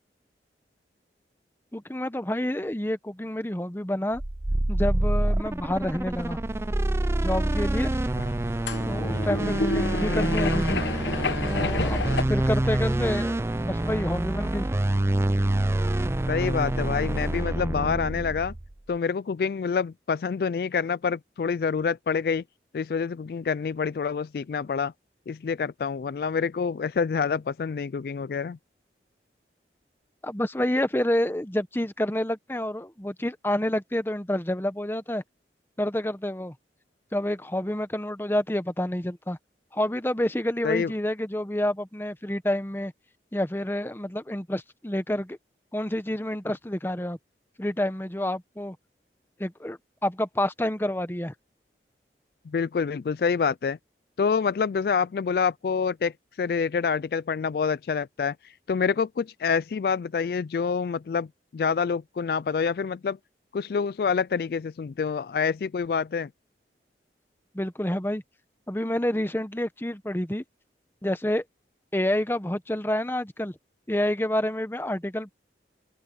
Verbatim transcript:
Cooking में तो भाई ये कुकिंग मेरी हॉबी बना जब अ, मैं बाहर रहने लगा जॉब के लिए। तो उस टाइम पे कुकिंग भी करनी आती थी। तो अब फिर करते करते बस वही हॉबी बन गई। सही बात है भाई, मैं भी मतलब बाहर आने लगा तो मेरे को कुकिंग मतलब पसंद तो नहीं करना, पर थोड़ी जरूरत पड़ गई तो इस वजह से कुकिंग करनी पड़ी, थोड़ा बहुत सीखना पड़ा, इसलिए करता हूँ, वरना मेरे को ऐसा ज्यादा पसंद नहीं कुकिंग वगैरह। अब बस वही है फिर जब चीज़ करने लगते हैं और वो चीज़ आने लगती है तो इंटरेस्ट डेवलप हो जाता है। करते करते वो कब एक हॉबी में कन्वर्ट हो जाती है पता नहीं चलता। हॉबी तो बेसिकली वही सही। चीज़ है कि जो भी आप अपने फ्री टाइम में या फिर अ, मतलब इंटरेस्ट लेकर के कौन सी चीज़ में इंटरेस्ट दिखा रहे हो आप फ्री टाइम में जो आपको एक अ, आपका पास टाइम करवा रही है। बिल्कुल बिल्कुल सही बात है। तो मतलब जैसे आपने बोला आपको टेक से रिलेटेड आर्टिकल पढ़ना बहुत अच्छा लगता है, तो मेरे को कुछ ऐसी बात बताइए जो मतलब ज्यादा लोग को ना पता हो, या फिर मतलब कुछ लोग उसको अलग तरीके से सुनते हो, ऐसी कोई बात है? बिल्कुल है भाई। अभी मैंने रिसेंटली एक चीज़ पढ़ी थी। जैसे एआई का बहुत चल रहा है ना आजकल। एआई के बारे में मैं आर्टिकल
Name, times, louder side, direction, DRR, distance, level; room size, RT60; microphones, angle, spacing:
voice 1, 1.7-4.2 4.7-6.4 7.2-7.9 8.9-10.8 11.4-14.7 30.2-35.2 35.8-36.5 37.1-39.4 39.7-42.9 43.3-45.4 45.7-47.2 47.6-48.8 49.4-51.3 67.5-68.2 68.7-70.4 71.0-71.4 71.9-73.5 73.9-75.3, left 1 dB, 15° left, 0.9 m, -28 dB
sound 1, 4.1-18.7, right 1 dB, 15° right, 0.4 m, -26 dB
sound 2, 7.2-12.2, left 2 dB, 90° left, 1.2 m, -30 dB
voice 2, 16.3-18.5 18.9-22.4 22.7-24.9 25.3-28.6 40.6-40.9 52.5-53.8 54.2-56.1 56.4-58.4 58.7-61.3 61.5-63.2 63.5-66.3, left 5 dB, 55° left, 0.3 m, -27 dB
open air
head